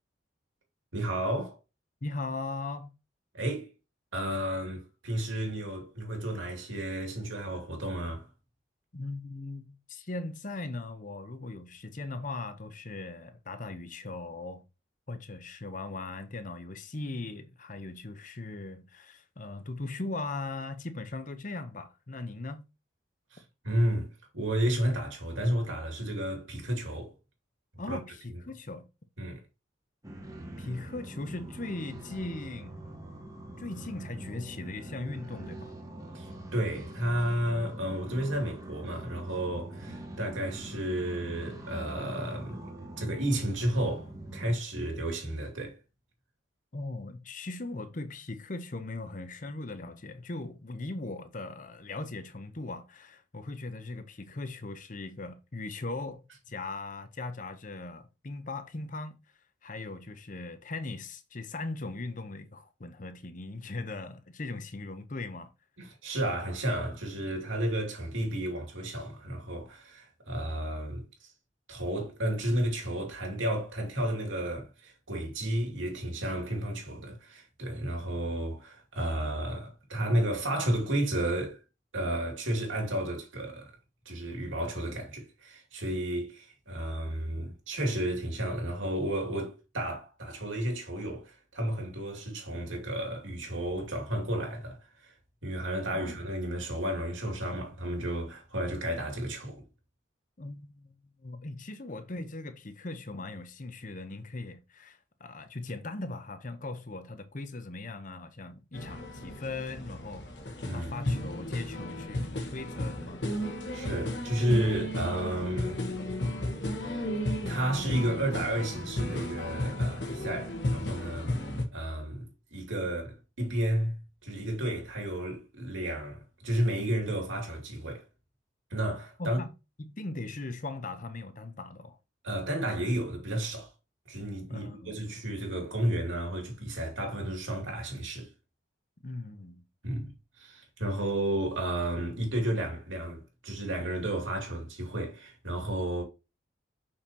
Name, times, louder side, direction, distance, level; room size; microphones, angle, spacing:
voice 1, 0.9-1.6 3.3-3.7 4.1-8.3 23.3-24.1 24.3-27.1 27.9-28.0 29.2-29.4 36.1-42.6 43.0-45.8 65.8-71.3 71.7-81.6 81.9-83.7 84.1-95.1 95.4-99.6 110.7-110.9 113.7-115.8 116.8-117.1 117.5-121.3 121.7-128.0 128.7-129.4 132.2-133.7 134.1-138.3 139.8-140.1 140.4-146.0, right 1 dB, 90° right, 2.6 m, -32 dB
voice 2, 2.0-2.9 8.9-14.6 15.1-22.6 27.8-28.9 30.6-32.8 33.6-35.7 46.7-59.2 59.6-65.5 95.9-96.2 100.4-110.3 110.7-113.3 129.2-129.5 129.8-132.0 134.5-135.0 139.0-139.6, left 2 dB, 45° left, 0.8 m, -39 dB
sound 1, 30.0-44.5, right 1 dB, 15° right, 1.3 m, -44 dB
sound 2, 108.7-121.7, left 1 dB, 65° left, 1.4 m, -33 dB
6.5 x 5.9 x 2.8 m
head